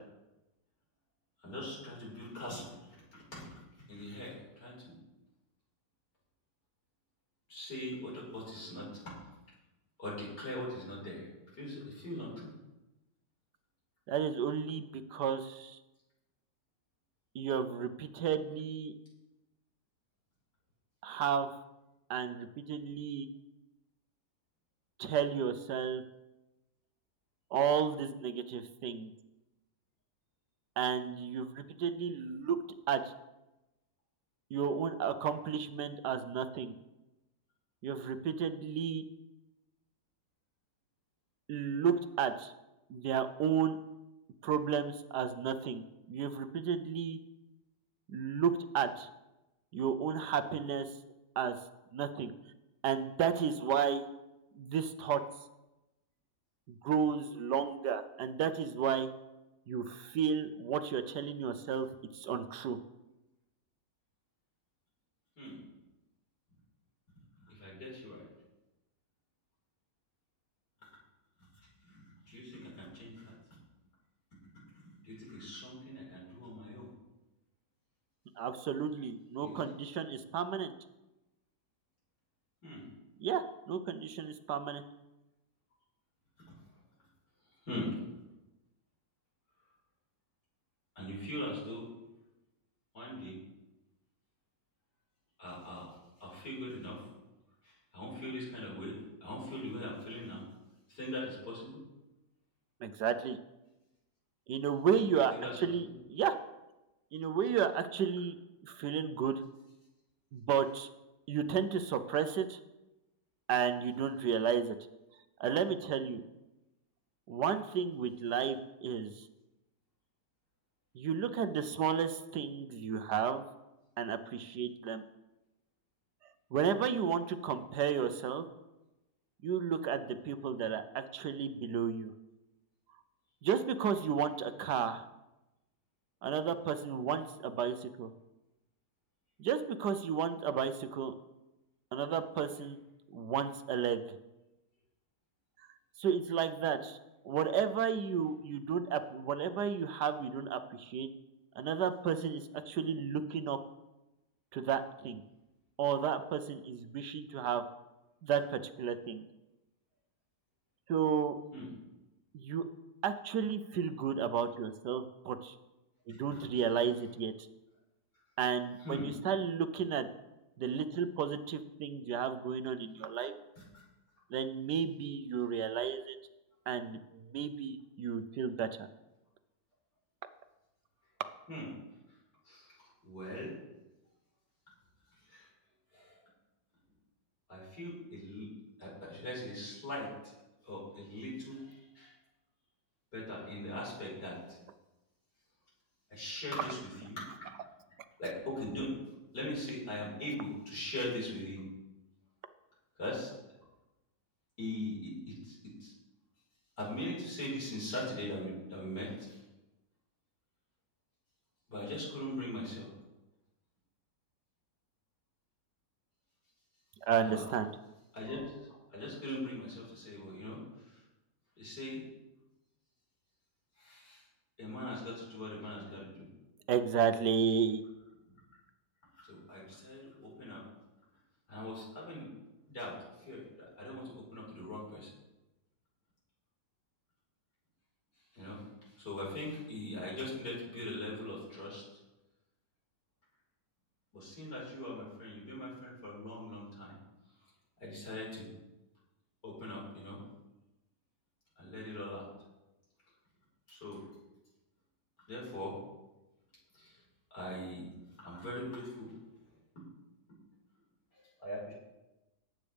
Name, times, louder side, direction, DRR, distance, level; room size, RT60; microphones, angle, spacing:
voice 1, 1.4-3.5 3.9-5.0 7.5-8.9 10.0-11.3 11.5-12.5 65.4-65.6 67.5-68.2 71.8-73.3 74.7-76.9 79.4-79.6 82.6-82.8 87.7-87.9 91.0-91.9 92.9-93.4 95.4-95.9 96.2-97.0 97.6-98.9 99.2-100.4 100.9-101.8 105.3-105.9 161.5-161.7 166.1-166.5 168.8-169.1 181.5-181.7 182.5-183.5 185.3-185.5 185.9-186.2 187.5-188.5 188.8-190.1 190.6-192.1 193.1-194.4 196.1-197.3 198.2-198.9 199.3-201.6 203.0-203.3 204.6-205.9 206.8-209.4 211.7-212.9 217.2-217.5 218.1-218.5 218.9-220.6 220.9-221.0 221.6-222.0 223.8-224.2 224.6-226.3 229.2-230.6 231.5-232.3 232.7-233.0 233.3-235.1 238.3-238.6 239.0-241.8 244.1-247.0 247.8-248.5 249.4-250.2 251.6-252.3 253.7-254.0 255.3-255.8 256.7-257.0 257.3-257.9 258.2-259.1 261.4-261.7, left 1 dB, 80° left, -5 dB, 5.6 m, -41 dB
voice 2, 14.1-14.9 15.1-15.8 17.3-18.9 21.0-21.5 22.1-23.3 25.0-26.0 27.5-29.1 30.8-32.6 32.9-33.1 34.5-36.7 37.8-39.0 41.5-42.5 42.9-43.8 44.4-45.8 46.1-47.2 48.1-49.1 49.7-50.9 51.4-51.6 51.9-52.3 52.8-54.0 54.6-55.2 56.7-59.1 59.7-61.9 62.1-62.8 78.4-80.7 83.2-84.8 102.8-103.4 104.5-106.3 107.1-108.4 108.6-109.4 110.3-110.9 111.3-112.6 113.5-114.8 115.4-116.2 117.3-119.2 120.9-123.4 124.0-125.0 126.5-128.5 129.4-132.1 133.4-135.1 136.2-138.1 139.4-141.1 141.9-142.8 143.1-144.1 146.0-147.0 147.2-151.1 151.6-153.6 154.5-155.2 155.8-157.6 158.2-159.3 160.9-161.3 162.3-162.6 163.0-165.5 166.1-167.3 168.4-170.1 170.6-173.3 174.3-176.2 176.7-177.0 177.3-178.9 217.1-217.7 226.7-227.8, right 7 dB, 85° right, 11 dB, 1.3 m, -33 dB
18.5 x 8.8 x 3.4 m, 0.99 s
omnidirectional pair, 1.8 m